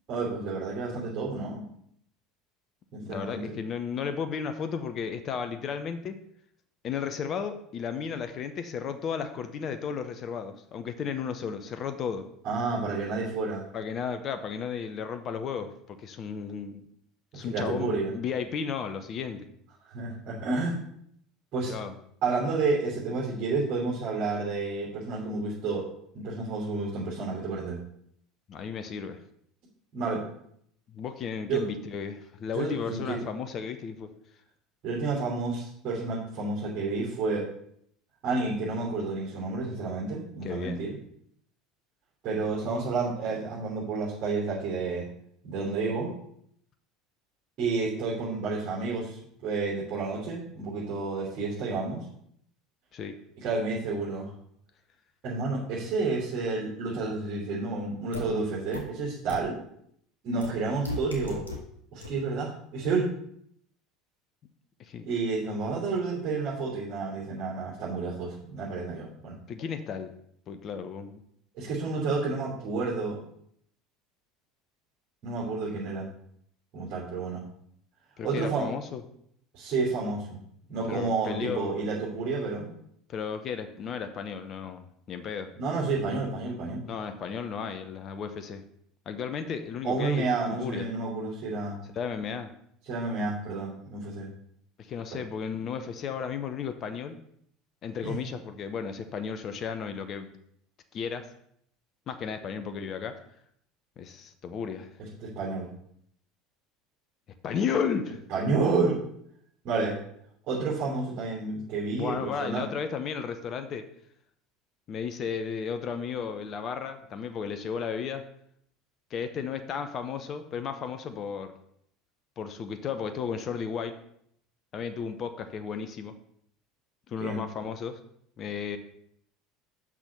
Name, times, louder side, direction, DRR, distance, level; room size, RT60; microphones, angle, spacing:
voice 1, 0.1-1.6 2.9-3.6 12.4-13.6 17.3-18.1 19.9-20.8 21.5-21.7 22.2-25.9 26.1-27.8 29.9-30.2 31.5-31.6 32.5-33.2 34.8-37.5 38.2-41.0 42.2-45.1 45.4-46.1 47.6-52.0 53.4-54.3 55.2-59.6 60.2-61.4 61.9-63.1 65.0-69.3 71.5-73.2 75.2-76.1 76.7-77.4 78.2-78.7 79.5-80.4 80.7-82.7 85.6-86.9 89.8-91.8 92.9-94.3 98.0-98.2 105.0-105.7 108.3-109.0 109.6-110.0 110.5-112.7 127.2-127.4, right 3 dB, 45° right, -6 dB, 3.3 m, -30 dB
voice 2, 3.0-6.2 6.8-12.3 13.7-16.8 17.3-19.5 21.7-21.9 28.5-29.2 30.9-34.1 40.4-40.8 52.9-53.2 64.8-65.1 69.5-70.1 70.5-71.2 78.2-79.0 80.9-81.8 83.1-85.5 86.9-88.6 89.1-90.9 91.9-92.5 94.8-97.2 97.8-100.3 100.9-101.3 102.1-103.1 104.0-104.9 107.4-108.2 111.9-113.8 114.9-118.2 119.1-121.5 122.4-123.9 124.7-126.1 127.1-128.0 128.4-128.8, left 6 dB, 40° left, 9 dB, 0.8 m, -34 dB
sound 1, 58.1-58.2 58.7-58.8 59.3-59.4 60.4-60.5 60.9-61.6 62.0-62.1, left 2 dB, 90° left, 1.5 m, -34 dB
6.1 x 6.0 x 6.9 m, 0.69 s
figure-of-eight pair, 70°, 0 cm